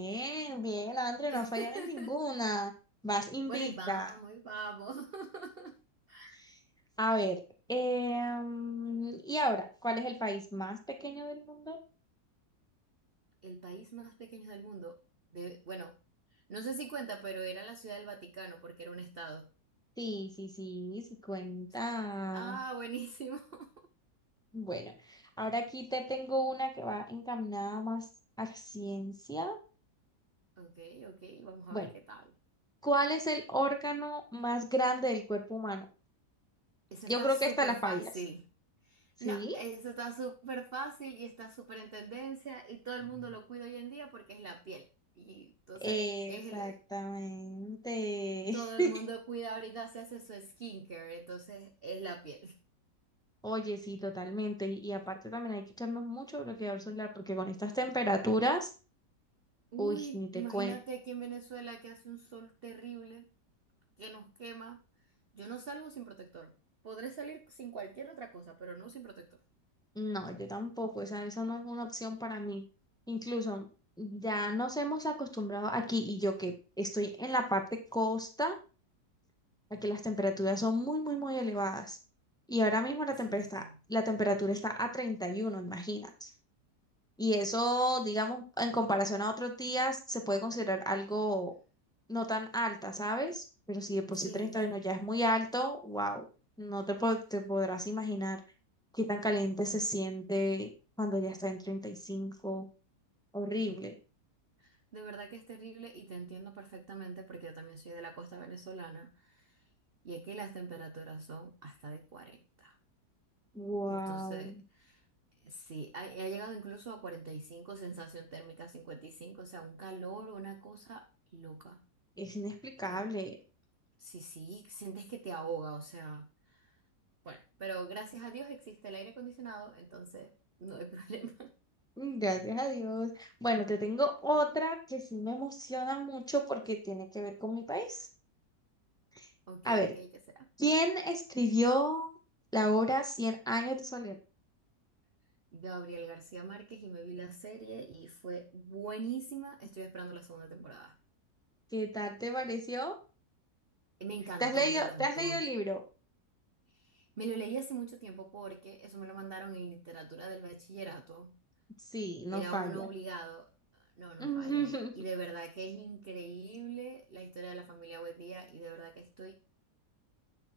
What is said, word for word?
Bien, bien, André, no falla en ninguna. Vas Muy invicta. vamos, vamos. A ver, em, y ahora, ¿cuál es el país más pequeño del mundo? El país más pequeño del mundo. Debe- bueno, no sé si cuenta, pero era la Ciudad del Vaticano porque era un estado. Sí, sí, sí, sí cuenta. Ah, buenísimo. Bueno, ahora aquí te tengo una que va encaminada más a la ciencia. Ok, ok, vamos a ver Bueno, qué tal. ¿cuál es el órgano más grande del cuerpo humano? Eso Yo está creo que esta súper la fallas. fácil. No, ¿Sí? eso está súper fácil y está súper en tendencia y todo el mundo lo cuida hoy en día porque es la piel. Y entonces, es el- Exactamente. todo el mundo cuida ahorita, se hace su skincare, entonces es la piel. Oye, sí, totalmente. Y aparte también hay que echarnos mucho bloqueador solar porque con estas temperaturas, uy, ni Uy, te cuento. imagínate aquí en Venezuela que hace un sol terrible, que nos quema. Yo no salgo sin protector. Podré salir sin cualquier otra cosa, pero no sin protector. No, yo tampoco, esa, esa no es una opción para mí. Incluso ya nos hemos acostumbrado aquí y yo que estoy en la parte costa, a que las temperaturas son muy, muy, muy elevadas. Y ahora mismo la Sí. temperatura, la temperatura está a treinta y uno, imagínate. Y eso, digamos, en comparación a otros días, se puede considerar algo no tan alta, ¿sabes? Pero si de por sí Sí, treinta y uno ya es muy alto, wow, no te, po- te podrás imaginar qué tan caliente se siente cuando ya está en treinta y cinco. Horrible. de verdad que es terrible y te entiendo perfectamente porque yo también soy de la costa venezolana y es que las temperaturas son hasta de cuarenta. Wow. Entonces, sí, ha, ha llegado incluso a cuarenta y cinco, sensación térmica cincuenta y cinco, o sea, un calor, una cosa loca. Es inexplicable. Sí, sí, sientes que te ahoga, o sea, bueno, pero gracias a Dios existe el aire acondicionado, entonces no hay problema. Mm, Gracias a Dios. Bueno, te tengo otra que sí me emociona mucho porque tiene que ver con mi país. Ok, A ok, ver, ¿qué será? ¿quién escribió la obra Cien años de soledad? Gabriel García Márquez y me vi la serie y fue buenísima. Estoy esperando la segunda temporada. ¿Qué tal te pareció? Y me ¿Te has encantó, me leído, te has leído el encantó. libro? Me lo leí hace mucho tiempo porque eso me lo mandaron en literatura del bachillerato. Sí, no Era uno falla. obligado. No, no falla. Y, y de verdad que es increíble la historia de la familia Buendía y de verdad que estoy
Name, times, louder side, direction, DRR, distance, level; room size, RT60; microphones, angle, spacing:
voice 1, 0.0-2.7 3.0-4.1 6.4-6.5 7.0-7.4 7.7-11.8 20.0-22.6 24.5-28.0 28.4-29.6 31.7-31.9 32.8-35.9 37.1-38.1 39.2-39.6 45.8-48.9 53.4-58.7 59.8-60.8 70.0-72.6 73.1-73.7 74.0-77.6 77.9-78.6 79.7-82.0 82.5-83.6 83.9-86.3 87.2-91.5 92.1-96.2 96.6-98.4 98.9-100.7 101.0-102.7 103.3-103.9 113.5-114.6 122.2-123.4 132.0-138.1 139.2-139.3 139.6-139.9 140.6-142.1 142.5-144.2 151.7-152.9 154.4-155.8 161.9-162.9 164.2-164.9, equal, ahead, 4 dB, 1.7 m, -33 dB
voice 2, 1.3-2.1 3.5-5.8 6.1-6.4 13.4-15.0 15.3-16.0 16.3-19.5 22.3-23.7 30.6-32.2 36.9-38.5 38.8-44.9 45.2-46.8 48.5-52.5 59.7-63.3 64.0-64.8 65.3-66.5 66.8-69.3 83.3-83.8 94.2-94.8 103.7-103.8 104.6-109.6 110.0-112.7 113.9-115.0 115.4-121.8 122.9-123.1 124.0-126.7 127.2-130.3 130.6-131.5 139.5-140.1 140.4-140.5 145.5-151.0 154.0-155.4 156.7-161.3 162.3-163.5 164.0-169.4, right 5 dB, 40° right, 6 dB, 1.0 m, -43 dB
10.5 x 7.3 x 4.7 m, 0.34 s
omnidirectional pair, 1.9 m